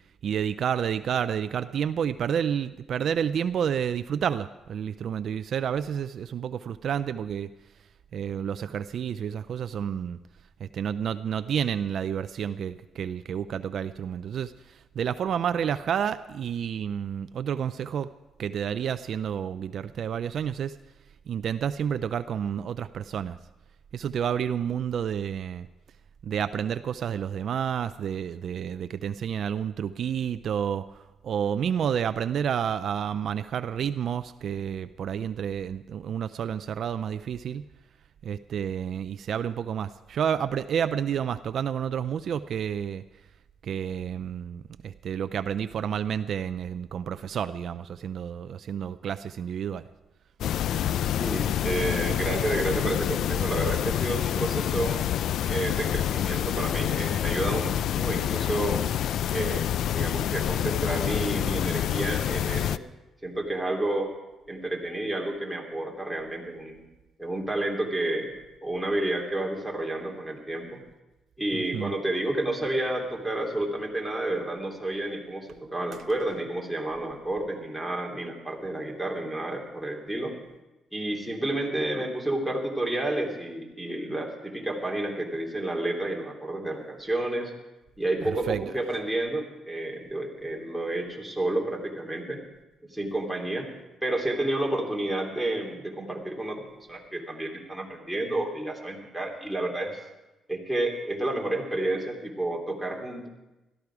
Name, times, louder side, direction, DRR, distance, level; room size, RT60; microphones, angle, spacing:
voice 1, 0.2-7.5 8.1-10.2 10.6-18.1 18.4-20.8 21.3-23.4 23.9-25.7 26.2-37.6 38.2-43.0 43.6-49.8 71.5-71.9 88.2-88.7, right 8 dB, 60° right, 12 dB, 0.4 m, -30 dB
sound 1, 50.4-62.8, left 10 dB, 75° left, 0.4 m, -27 dB
voice 2, 51.2-55.0 55.5-58.8 59.3-62.8 63.2-64.1 64.5-66.8 67.2-68.3 68.6-70.8 71.4-80.4 80.9-87.5 88.0-92.4 92.9-93.7 94.0-99.9 100.5-103.3, right 1 dB, ahead, -1 dB, 3.3 m, -30 dB
17.0 x 13.5 x 4.8 m, 1.0 s
cardioid pair, 90°, 0 cm